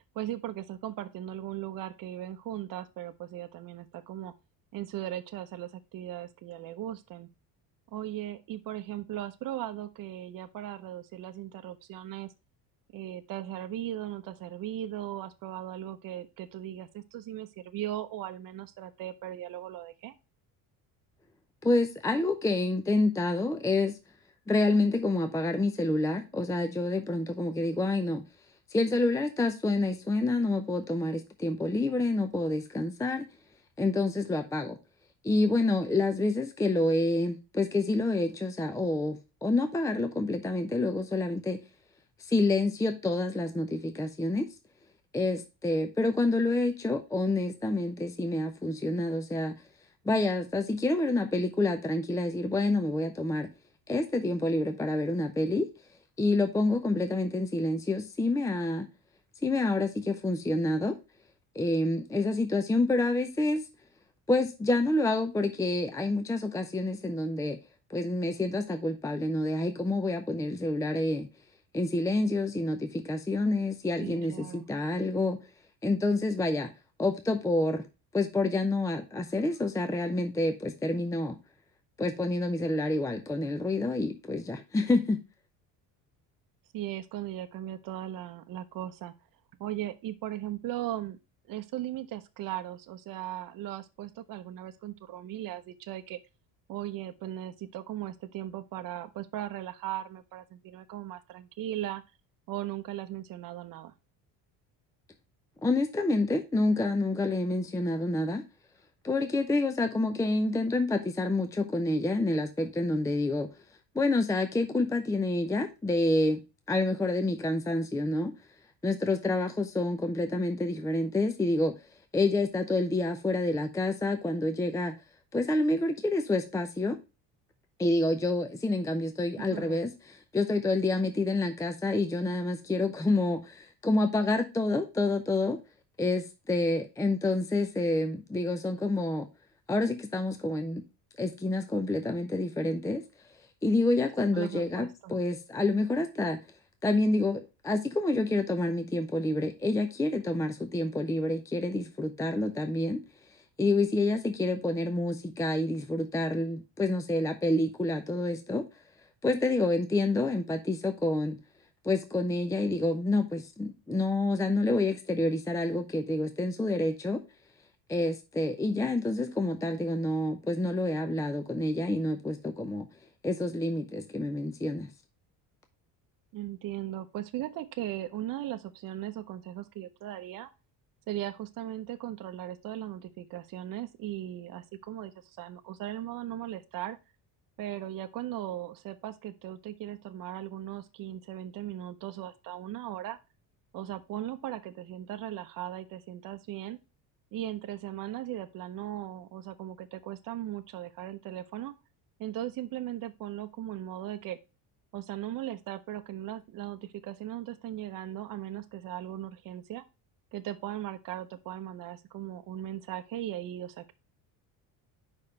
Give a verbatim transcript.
Pues sí, porque estás compartiendo algún lugar que viven juntas, pero pues ella también está como en su derecho de hacer las actividades que a ella le gusten. Oye, y por ejemplo, ¿has probado que ya para reducir las interrupciones, eh, te ha servido, no te ha servido? ¿Has probado algo que que tú digas: "Esto sí me sirvió", o al menos traté, pero ya luego lo dejé? Pues algo que he intentado es realmente como apagar mi celular, o sea, yo de pronto como que digo: "Ay, no, si el celular está suena y suena, no me puedo tomar este tiempo libre, no puedo descansar", entonces lo apago. Y bueno, las veces que lo he, pues que sí lo he hecho, o sea, o, o no apagarlo completamente, luego solamente silencio todas las notificaciones, este, pero cuando lo he hecho, honestamente sí me ha funcionado, o sea, vaya, hasta si quiero ver una película tranquila, decir, bueno, me voy a tomar este tiempo libre para ver una peli y lo pongo completamente en silencio, sí me ha, sí me ha ahora sí que funcionado em, esa situación, pero a veces pues ya no lo hago porque hay muchas ocasiones en donde pues me siento hasta culpable, ¿no? De, ay, ¿cómo voy a poner el celular eh, en silencio, sin notificaciones, si Sí, alguien claro. necesita algo? Entonces, vaya, opto por, pues por ya no ha- hacer eso, o sea, realmente pues termino pues poniendo mi celular igual con el ruido y pues ya. Sí, es cuando ya cambia toda la la cosa. Oye, y por ejemplo, mm, estos límites claros, o sea, ¿lo has puesto alguna vez con tu roomie? ¿Le has dicho de que: "Oye, pues necesito como este tiempo para, pues, para relajarme, para sentirme como más tranquila", o nunca le has mencionado nada? Honestamente, nunca, nunca le he mencionado nada, porque te digo, o sea, como que intento empatizar mucho con ella en el aspecto en donde digo, bueno, o sea, ¿qué culpa tiene ella de, a lo mejor, de mi cansancio, ¿no? Nuestros trabajos son completamente diferentes y digo, ella está todo el día fuera de la casa, cuando llega, pues a lo mejor quiere su espacio, y digo, yo, sin en cambio, estoy al Claro. revés. Yo estoy todo el día metida en la casa y yo nada más quiero como, como apagar todo, todo, todo. Este, entonces, eh, digo, son como, ahora sí que estamos como en esquinas completamente diferentes. Y digo, ya cuando Por llega, supuesto. pues a lo mejor hasta también digo, así como yo quiero tomar mi tiempo libre, ella quiere tomar su tiempo libre, quiere disfrutarlo también. Y digo, y si ella se quiere poner música y disfrutar, pues no sé, la película, todo esto, pues te digo, entiendo, empatizo con, pues con ella y digo, no, pues no, o sea, no le voy a exteriorizar algo que te digo, esté en su derecho, este, y ya, entonces como tal, digo, no, pues no lo he hablado con ella y no he puesto como esos límites que me mencionas. Entiendo. Pues fíjate que una de las opciones o consejos que yo te daría sería justamente controlar esto de las notificaciones y así como dices, o sea, no- usar el modo no molestar, pero ya cuando sepas que tú te quieres tomar algunos quince, veinte minutos o hasta una hora, o sea, ponlo para que te sientas relajada y te sientas bien. Y entre semanas y de plano, o sea, como que te cuesta mucho dejar el teléfono, entonces simplemente ponlo como en modo de que o sea, no molestar, pero que no las las notificaciones no te estén llegando, a menos que sea alguna urgencia, que te puedan marcar o te puedan mandar así como un mensaje y ahí, o sea,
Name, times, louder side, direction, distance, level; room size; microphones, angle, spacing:
voice 1, 0.0-4.3 4.7-7.3 7.9-12.3 12.9-20.1 74.0-74.7 86.7-89.1 89.6-91.2 91.5-96.2 96.7-102.0 102.5-103.9 129.4-129.8 144.3-145.1 176.3-180.5 181.1-187.0 187.6-193.2 193.7-196.8 197.3-201.7 202.2-204.4 204.9-209.8 210.3-213.9, right 13 dB, 50° right, 0.8 m, -38 dB
voice 2, 21.6-24.0 24.5-28.2 28.7-33.3 33.8-34.8 35.2-41.6 42.2-44.5 45.1-49.5 50.0-53.5 53.9-55.7 56.2-58.9 59.4-61.0 61.5-63.6 64.3-67.6 67.9-71.3 71.7-75.4 75.8-76.7 77.0-77.9 78.1-81.4 82.0-85.2 105.6-108.4 109.0-113.5 113.9-116.4 116.7-118.3 118.8-121.7 122.1-124.9 125.3-127.0 127.8-135.6 136.0-139.3 139.7-140.8 141.2-143.0 143.3-146.4 146.8-153.0 153.6-158.6 159.2-161.4 161.8-167.2 167.9-172.9 173.2-174.9, left 2 dB, 10° left, 0.6 m, -28 dB
5.4 x 4.8 x 5.4 m
cardioid pair, 120°, 42 cm